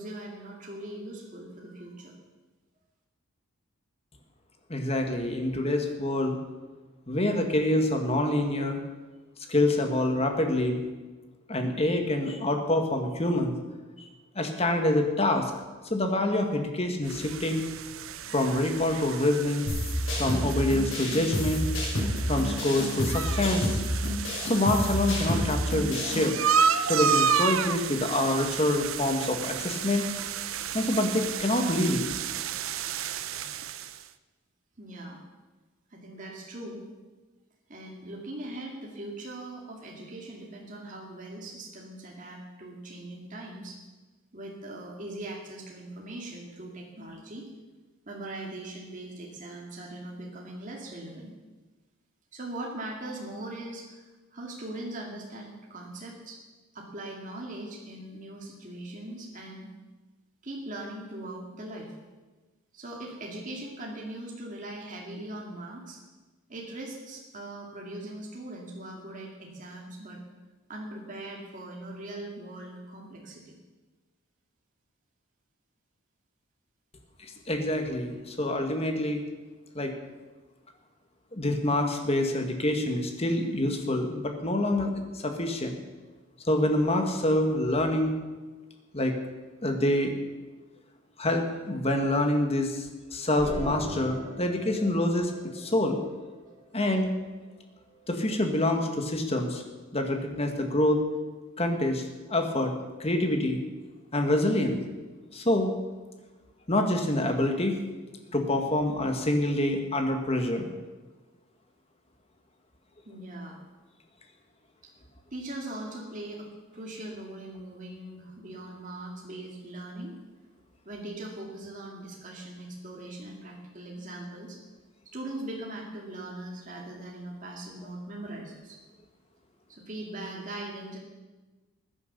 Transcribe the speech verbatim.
and not truly useful for the future. Exactly. In today's world, where the careers are non-linear, skills evolve rapidly, and A I can outperform humans at standardized tasks. So the value of education is shifting from recall to reasoning, from obedience to judgment, from scores to substance. So marks alone cannot capture this shift. So they can coexist with our richer forms of assessment, and so, but they cannot lead. Yeah, I think that's true. And looking ahead, the future of education depends on how well systems adapt to changing times with uh, easy access to information through technology. Memorization based exams are you know becoming less relevant. So what matters more is how students understand concepts, apply knowledge in new situations, and keep learning throughout the life. So if education continues to rely heavily on marks, it risks uh, producing students who are good at exams but unprepared for you know real world complexity. Exactly. So ultimately, like this marks-based education is still useful but no longer sufficient. So when the marks serve learning, like uh, they help when learning this serves master, the education loses its soul. And the future belongs to systems that recognize the growth, context, effort, creativity, and resilience. So, not just in the ability to perform on a single day under pressure. Yeah. Teachers also play a crucial role in moving beyond marks based learning. When teacher focuses on discussion, exploration, and practical examples, students become active learners rather than you know passive note memorizers. So feedback, guidance,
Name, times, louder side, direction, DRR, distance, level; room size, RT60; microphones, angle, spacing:
voice 1, 0.0-2.1 34.8-35.2 35.9-36.9 37.7-43.8 44.3-47.5 48.1-51.3 52.3-56.4 56.7-59.7 60.4-61.9 62.7-66.0 66.5-70.2 70.7-73.5 113.1-113.6 115.3-120.2 120.9-124.6 125.1-128.8 129.7-131.0, right 1 dB, 40° right, -1 dB, 2.2 m, -40 dB
voice 2, 4.7-6.4 7.1-8.8 9.5-10.8 11.5-13.5 14.3-15.5 15.9-17.6 18.3-19.7 20.2-21.7 22.3-23.8 24.4-26.4 26.9-30.1 30.7-32.1 77.5-79.2 79.7-79.9 81.3-85.8 86.5-88.1 88.9-89.2 89.6-90.1 91.2-96.0 96.7-97.1 98.1-99.6 99.9-101.0 101.6-102.0 102.3-102.7 103.0-103.6 104.1-104.8 105.3-105.7 106.7-107.8 108.3-110.7, left 1 dB, 30° left, 5 dB, 1.7 m, -26 dB
sound 1, 17.0-34.0, right 7 dB, 80° right, 0.7 m, -31 dB
sound 2, 19.7-26.2, left 1 dB, 70° left, 5.6 m, -29 dB
sound 3, 93.4-97.1 97.8-97.9, equal, 5° right, 4.9 m, -41 dB
15.5 x 9.9 x 6.8 m, 1.2 s
head